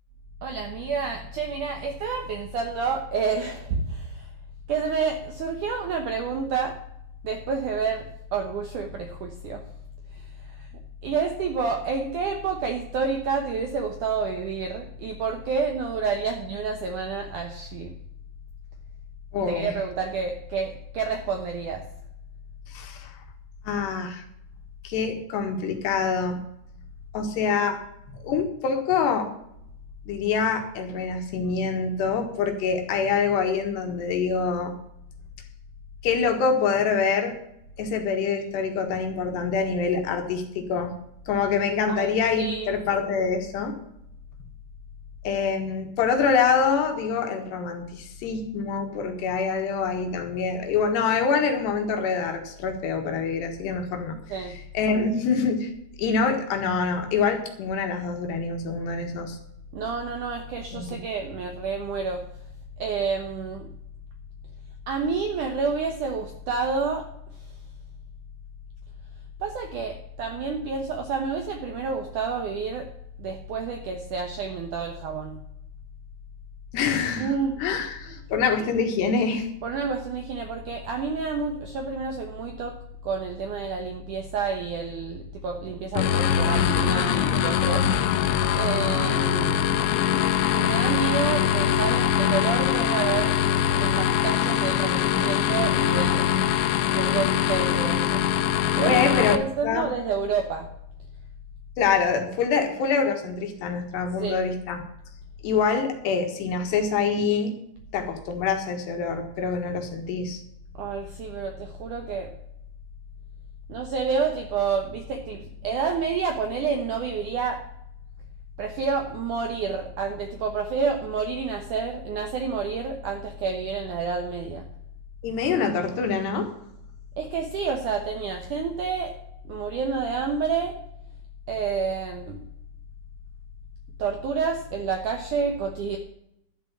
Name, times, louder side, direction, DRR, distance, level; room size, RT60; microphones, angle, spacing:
voice 1, 0.4-4.3 4.7-6.8 7.2-8.0 8.3-9.6 10.1-10.7 11.0-17.9 19.4-21.8 41.9-42.8 54.3-54.6 59.7-62.2 62.8-63.7 64.9-67.0 69.4-72.9 73.2-75.4 77.2-77.6 78.0-78.2 79.6-82.8 83.0-87.8 88.6-89.7 90.5-93.4 93.8-96.3 96.9-98.2 98.7-100.7 104.2-104.4 110.7-112.3 113.7-117.6 118.6-124.7 127.2-129.1 129.5-130.7 131.5-132.4 134.0-136.0, right 5 dB, 70° right, 4 dB, 1.9 m, -29 dB
voice 2, 19.3-19.7 22.7-23.2 23.7-24.3 24.8-26.4 27.1-27.8 28.2-29.3 30.1-34.7 36.0-37.4 37.8-40.9 41.3-43.8 45.3-54.2 54.5-55.7 56.0-59.4 60.7-61.0 76.7-77.3 77.6-79.5 98.8-99.4 99.6-99.9 101.8-104.8 105.4-107.6 107.9-110.4 125.2-126.5, left 5 dB, 70° left, 5 dB, 3.6 m, -25 dB
sound 1, 86.0-99.4, left 9 dB, 85° left, 3.0 m, -23 dB
12.0 x 6.6 x 8.4 m, 0.75 s
omnidirectional pair, 5.1 m